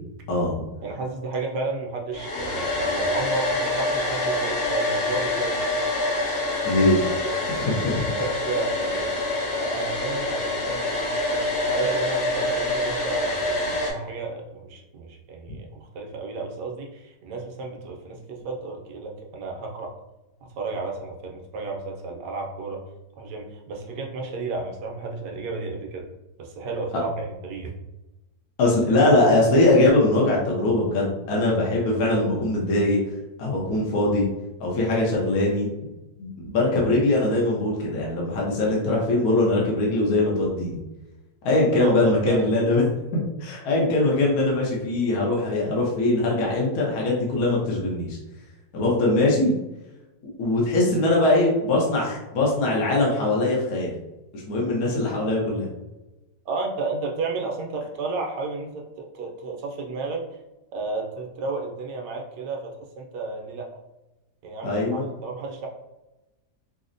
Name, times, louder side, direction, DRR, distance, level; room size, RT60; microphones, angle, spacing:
voice 1, 0.8-5.7 7.8-20.0 20.6-22.8 23.2-26.1 26.4-27.7 41.7-42.5 56.4-60.3 60.7-63.7 64.4-65.7, right 3 dB, 85° right, 1 dB, 1.3 m, -32 dB
Domestic sounds home sounds, 2.1-13.9, left 2 dB, 85° left, 1.9 m, -26 dB
voice 2, 6.6-7.0 7.5-8.0 28.6-33.0 33.4-34.2 34.6-35.7 36.2-40.8 41.4-42.9 43.1-48.2 48.7-49.6 50.4-53.9 54.3-55.7 64.6-65.1, left 2 dB, 65° left, -4 dB, 1.2 m, -21 dB
5.0 x 2.0 x 2.5 m, 1.0 s
omnidirectional pair, 1.8 m